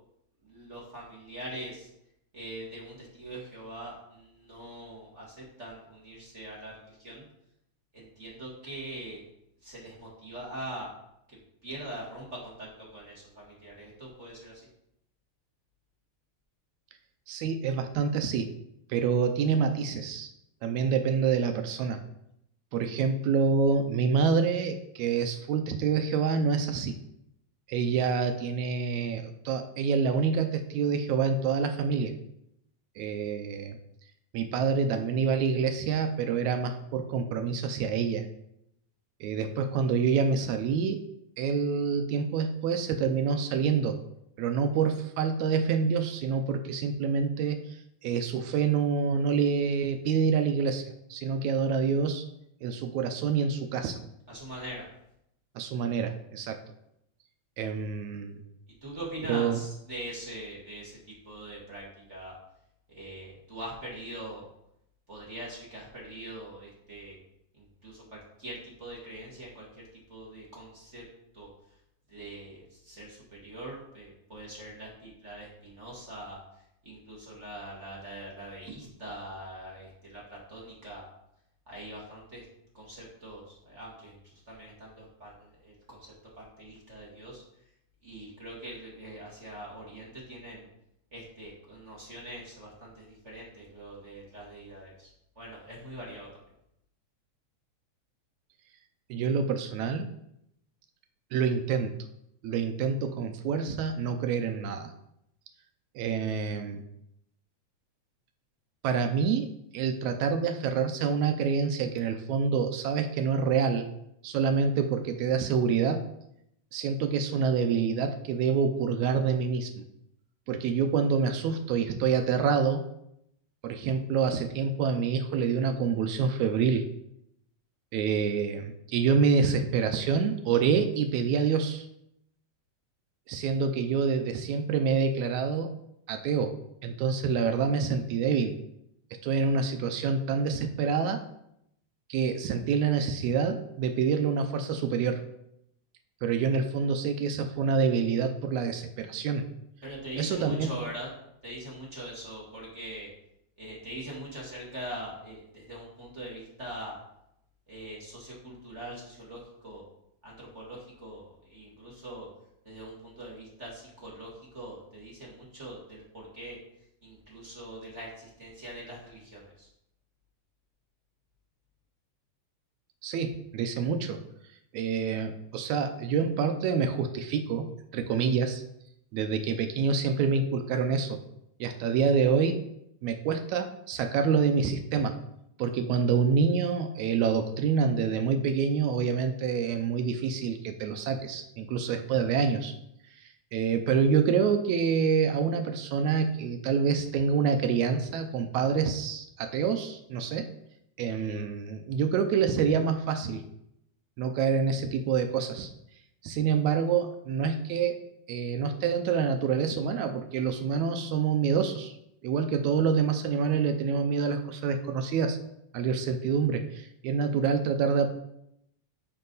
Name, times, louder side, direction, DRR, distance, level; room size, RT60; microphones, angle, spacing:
voice 1, 0.4-1.9 2.3-7.3 7.9-9.3 9.6-10.9 11.6-14.7 54.3-54.9 58.8-62.4 62.9-64.5 65.1-67.2 67.5-71.0 71.3-71.5 72.1-76.4 76.8-81.0 81.7-82.5 82.7-87.4 88.0-90.7 91.1-96.3 149.8-151.1 151.4-153.1 153.6-157.0 157.7-159.9 160.2-162.3 162.6-166.6 167.0-169.7, right 1 dB, 25° right, -4 dB, 1.9 m, -42 dB
voice 2, 17.3-18.5 18.9-20.3 20.6-22.0 22.7-27.0 27.7-32.1 33.0-33.8 34.3-38.3 39.2-41.0 41.4-44.0 44.4-50.8 51.1-52.3 52.6-54.0 55.6-56.6 57.6-58.4 59.3-59.6 99.1-100.1 101.3-101.9 102.4-104.9 106.0-106.8 108.8-109.5 109.7-113.9 114.2-116.0 116.7-119.9 120.5-122.9 123.6-126.9 127.9-131.9 133.3-135.7 136.1-136.5 136.8-138.6 139.2-141.2 142.1-145.2 146.2-149.4 150.2-150.7 173.0-174.2 174.7-178.6 179.1-181.2 181.6-182.6 183.0-185.1 185.6-192.8 193.5-200.5 201.0-203.4 204.2-205.7 206.2-208.0 208.3-211.9 212.2-215.4 215.7-218.1, right 6 dB, 85° right, 8 dB, 2.0 m, -27 dB
9.8 x 4.7 x 4.0 m, 0.79 s
omnidirectional pair, 3.3 m